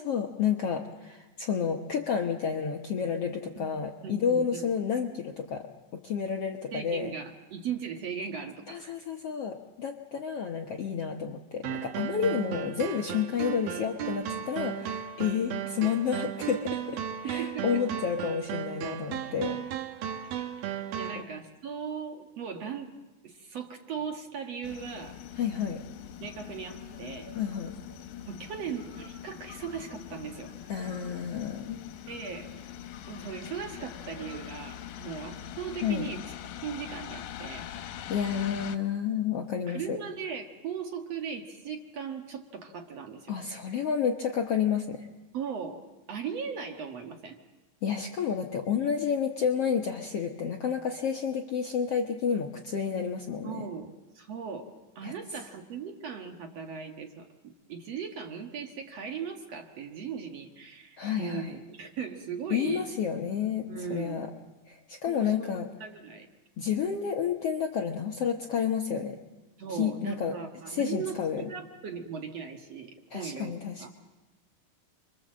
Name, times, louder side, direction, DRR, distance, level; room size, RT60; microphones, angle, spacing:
voice 1, 0.0-7.1 8.7-19.6 25.4-25.8 27.3-27.7 30.7-31.8 35.8-36.1 38.1-40.0 43.3-45.1 47.8-53.7 55.0-55.1 61.0-61.5 62.5-64.3 64.7-65.7 66.6-69.2 69.7-70.3 70.7-71.5 73.1-73.9, left 7 dB, 60° left, 3 dB, 1.6 m, -30 dB
voice 2, 4.0-4.7 6.7-8.9 12.3-12.4 17.2-18.0 20.1-20.5 21.0-22.9 23.2-25.2 26.2-27.4 28.3-30.5 32.1-32.5 33.1-36.2 36.6-37.7 39.7-43.3 45.3-45.8 46.1-47.4 53.4-53.9 54.1-54.7 55.0-62.9 63.7-64.2 65.1-66.3 69.6-73.9, right 6 dB, 50° right, 4 dB, 2.5 m, -38 dB
sound 1, 11.6-21.2, right 10 dB, 80° right, 3.0 m, -35 dB
sound 2, 24.6-38.8, left 10 dB, 80° left, 3.0 m, -43 dB
sound 3, 26.2-34.4, left 2 dB, 30° left, 5.2 m, -55 dB
29.5 x 23.5 x 7.6 m, 1.1 s
omnidirectional pair, 4.2 m